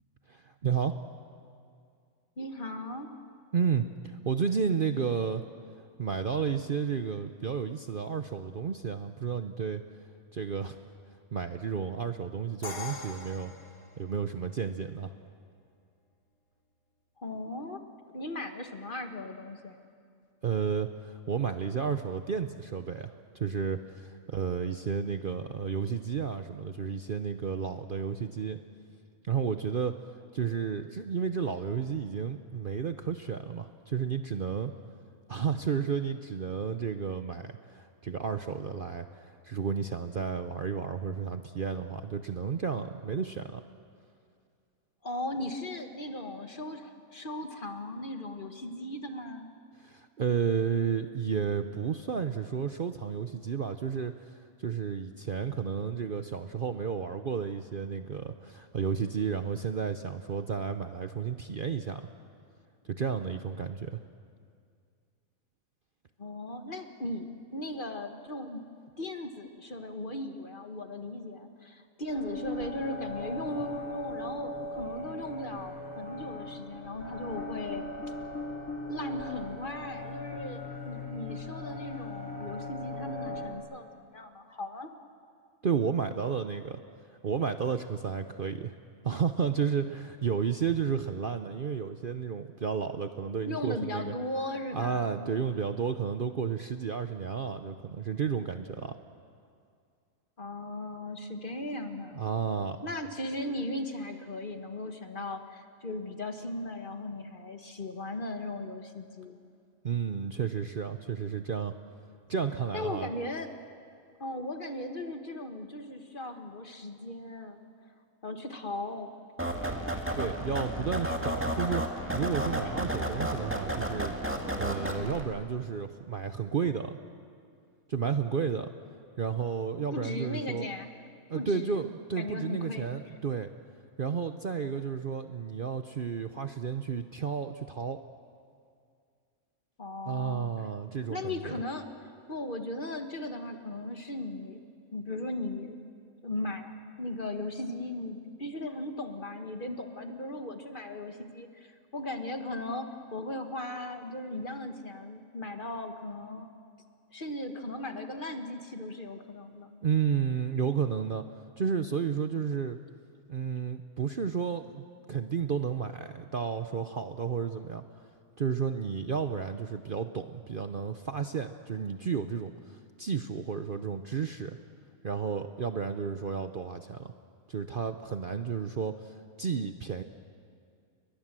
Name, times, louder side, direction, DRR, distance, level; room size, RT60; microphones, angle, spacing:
voice 1, 0.3-1.1 3.5-5.4 6.0-9.8 10.3-10.8 11.3-13.5 14.0-15.1 20.4-28.6 29.3-30.0 30.3-34.7 35.3-43.6 49.8-62.1 62.8-64.0 85.6-86.8 87.1-88.8 89.0-94.1 94.7-99.0 102.2-102.8 109.8-111.7 112.3-113.1 120.1-121.8 122.1-124.1 124.5-127.0 127.9-128.7 129.2-130.7 131.3-133.5 134.0-138.0 140.1-141.6 159.8-161.3 161.6-162.8 163.3-167.8 168.4-174.6 175.0-177.1 177.5-180.0, right 6 dB, 45° right, 8 dB, 0.8 m, -32 dB
voice 2, 2.4-3.1 17.2-17.8 18.1-19.8 45.0-49.5 66.2-68.6 69.0-77.9 78.9-84.9 93.5-95.3 100.4-102.2 102.8-109.4 112.7-113.5 114.2-117.6 118.2-119.1 129.8-130.9 131.3-131.9 132.2-132.9 139.8-140.7 141.1-144.6 144.9-145.8 146.2-156.5 157.1-159.7, left 1 dB, 35° left, 6 dB, 1.7 m, -37 dB
Crash cymbal, 12.6-14.5, left 5 dB, 85° left, 3.0 m, -42 dB
sound 1, 72.1-83.5, left 2 dB, 70° left, 3.6 m, -39 dB
sound 2, 119.4-125.2, right 1 dB, 10° right, 2.1 m, -32 dB
30.0 x 22.0 x 7.5 m, 2.2 s
omnidirectional pair, 1.5 m